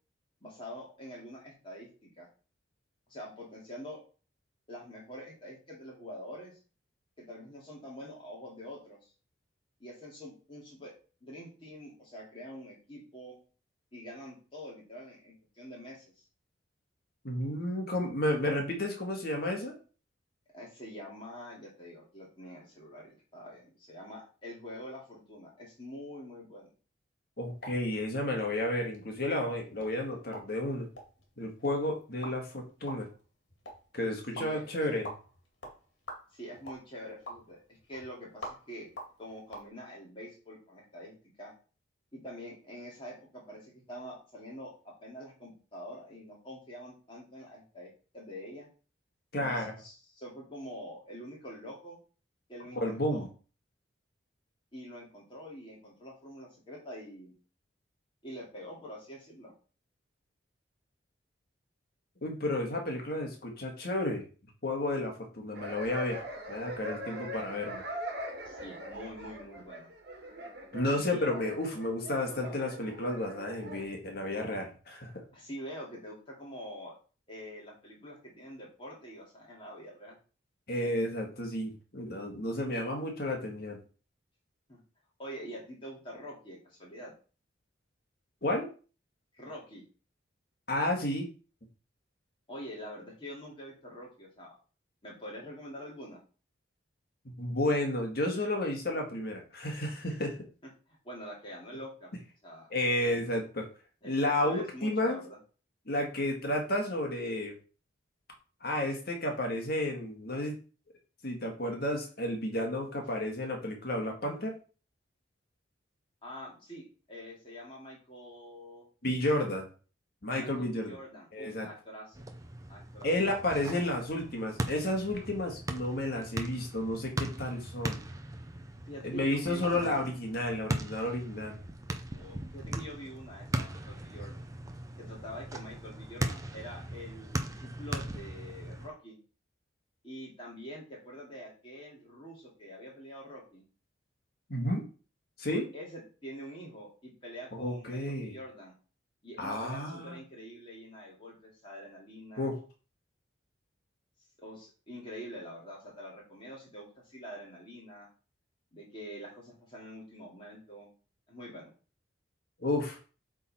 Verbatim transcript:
basado en algunas estadísticas, o sea, potenciando las mejores estadísticas de los jugadores que tal vez no son tan buenos a ojos de otros, y hacen su, un super dream team, o sea, crean un equipo y ganan todo, literal, en, en cuestión de meses. Mm, ¿cómo- ¿Me, me repites cómo se llama esa? Eh, Se llama, ya te digo, aquí lo tenía en el celular y lo estaba viendo, se llama El Juego de la Fortuna, es muy, muy bueno. Ok, esa me la voy a ver, inclusive la voy, la voy a anotar de uno. El juego de la fortuna, que se escucha Sí, chévere. sí, es muy chévere, fíjate. Es que lo que pasa es que como combina el béisbol con estadística, y también en esa época parece que estaban saliendo apenas las computadoras y no confiaban tanto en las estadísticas de ellas. Entonces, Claro, eso fue como el único loco que lo como el boom. intentó y lo encontró y encontró la fórmula secreta y, y le pegó, por así decirlo. Uy, pero esa película se escucha chévere. El juego de la fortuna, me la voy a ver. Voy a sacar el tiempo para verme. Sí, es muy, muy, muy bueno. No sé, pero Y me, uf, me gustan bastante las películas basadas en, vi- en la vida real. así veo que te gusta como eh, las películas que tienen deporte y basadas en la vida real. Eh, exacto, sí. No, no se me llama mucho la atención. Oye, ¿y a ti te gusta Rocky, de casualidad? ¿Cuál? Rocky. Ah, sí. Oye, la verdad es que yo nunca he visto Rocky, o sea, ¿me podrías recomendar alguna? Bueno, yo solo me he visto la primera. Bueno, la que ganó el Oscar, o sea, Exacto. es que La sabes mucho, la última, verdad. la que trata sobre... Ah, este que aparece en... No sé si te acuerdas, el villano que aparece en la película Black Panther. Ah, sí, eh, se llama Michael, B. Jordan. Michael B. Michael B. Jordan. Jordan. Uf, Exacto. actorazo, Él actorazo. aparece en las últimas. Esas últimas no me las he visto, no sé qué tal son. Eh, Fíjate Me he que yo visto vi solo la una, original, la original original. oh, fíjate que yo vi una de esas, Michael B. Jordan, que trataba de que Michael B. Jordan era el discípulo de Rocky. Y también, ¿te acuerdas de aquel ruso que había peleado Rocky? Ujú. ¿Sí? Ese tiene un hijo y pelea con Ok. Michael B. Jordan. Y es una pelea súper Ah. increíble, llena de golpes, adrenalina. Uh, O s- increíble, la verdad. O sea, te la recomiendo si te gusta así la adrenalina, de que las cosas pasan en el último momento. Es muy bueno. uf.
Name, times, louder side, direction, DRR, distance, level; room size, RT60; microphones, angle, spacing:
voice 1, 0.4-2.3 3.1-4.0 4.7-6.5 7.2-9.1 9.8-10.9 11.2-13.4 13.9-16.1 20.5-26.7 34.3-35.0 36.3-38.9 39.2-41.5 42.1-48.7 49.4-52.0 52.5-53.3 54.7-57.3 58.2-59.5 68.4-69.9 70.8-71.3 72.4-72.6 75.3-76.9 77.3-80.2 84.7-84.8 85.2-87.1 89.3-89.8 92.5-94.5 95.0-96.2 100.6-102.1 102.4-102.7 104.0-105.4 116.2-118.9 120.3-122.2 122.7-123.1 128.9-130.0 132.1-134.5 135.0-139.2 140.0-143.6 145.5-148.8 149.2-152.5 154.4-158.1 158.7-160.9 161.3-161.7, equal, 25° left, -3 dB, 2.8 m, -46 dB
voice 2, 17.2-19.7 27.4-30.9 31.4-33.1 33.9-35.1 49.3-49.7 52.8-53.3 62.2-64.2 64.6-66.2 66.5-67.8 70.7-75.2 80.7-83.8 88.4-88.7 90.7-91.3 97.4-100.4 102.7-103.7 104.0-105.2 105.9-107.5 108.6-110.6 111.2-114.6 119.0-119.7 120.2-121.0 121.3-121.7 123.0-128.0 129.0-131.6 144.5-144.8 145.4-145.6 147.5-148.4 149.4-150.2 152.4-152.6 162.6-163.0, left 1 dB, 50° left, 2 dB, 1.9 m, -32 dB
sound 1, 27.5-39.7, equal, 65° left, 2.3 m, -48 dB
sound 2, 65.5-73.8, equal, 55° right, 1.6 m, -42 dB
sound 3, 122.1-138.9, right 1 dB, 15° right, 0.6 m, -39 dB
8.1 x 3.9 x 4.4 m, 0.36 s
head